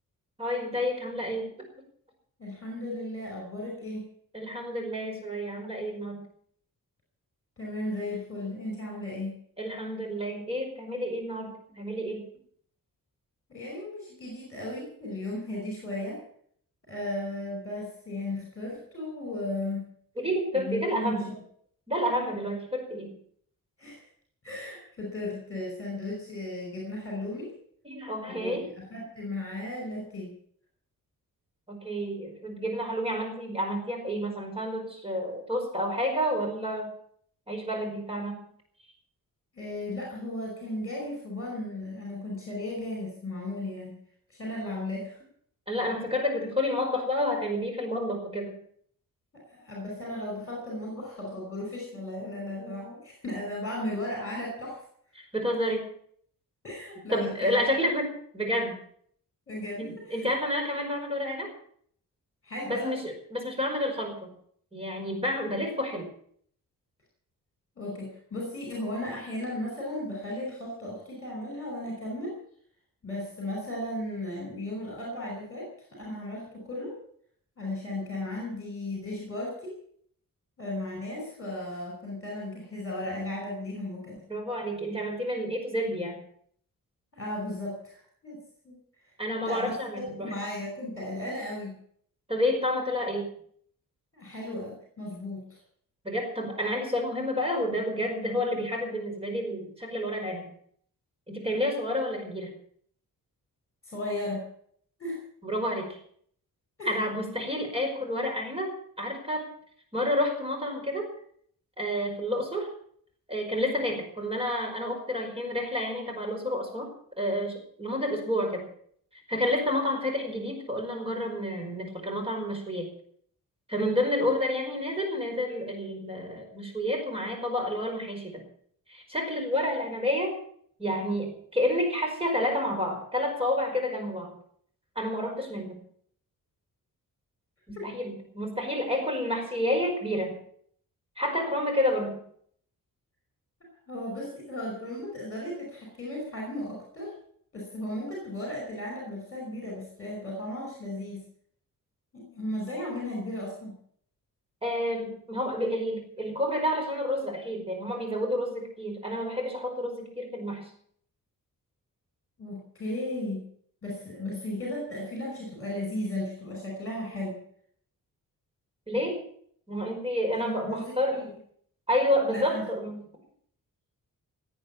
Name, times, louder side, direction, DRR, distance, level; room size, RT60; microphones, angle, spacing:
voice 1, 0.4-1.5 4.3-6.2 9.6-12.2 20.2-21.3 21.9-23.2 27.8-28.7 31.7-36.9 37.5-38.4 45.7-48.6 55.2-55.9 57.1-58.1 58.3-58.8 59.8-61.5 62.7-64.3 64.7-66.1 84.3-86.2 89.2-90.3 92.3-93.3 96.0-100.5 101.3-102.6 105.4-106.0 106.9-109.5 109.9-111.1 111.8-112.7 113.3-116.9 117.2-118.7 119.1-122.9 123.7-128.4 128.9-130.3 130.8-134.4 135.0-135.8 137.7-140.4 141.2-142.2 154.6-160.7 168.9-169.2 169.7-171.2 171.9-173.1, left 1 dB, 15° right, 3 dB, 5.2 m, -30 dB
voice 2, 2.4-4.1 7.6-9.4 13.5-16.2 16.9-19.9 20.5-21.4 23.8-24.1 24.4-27.6 28.3-30.3 39.5-44.0 44.3-45.2 49.3-54.8 56.6-57.7 59.5-60.3 62.4-63.0 67.8-72.4 73.0-77.0 77.6-79.8 80.6-84.2 87.1-88.8 89.4-91.8 94.1-95.6 103.8-104.4 105.0-105.2 106.8-106.9 137.8-138.0 143.6-147.2 147.5-151.2 152.1-153.8 162.4-163.4 163.8-167.4 170.4-171.3 172.3-172.6, left 1 dB, 40° left, 0 dB, 5.4 m, -35 dB
18.0 x 8.7 x 8.5 m, 0.62 s
wide cardioid pair, 135°, 34 cm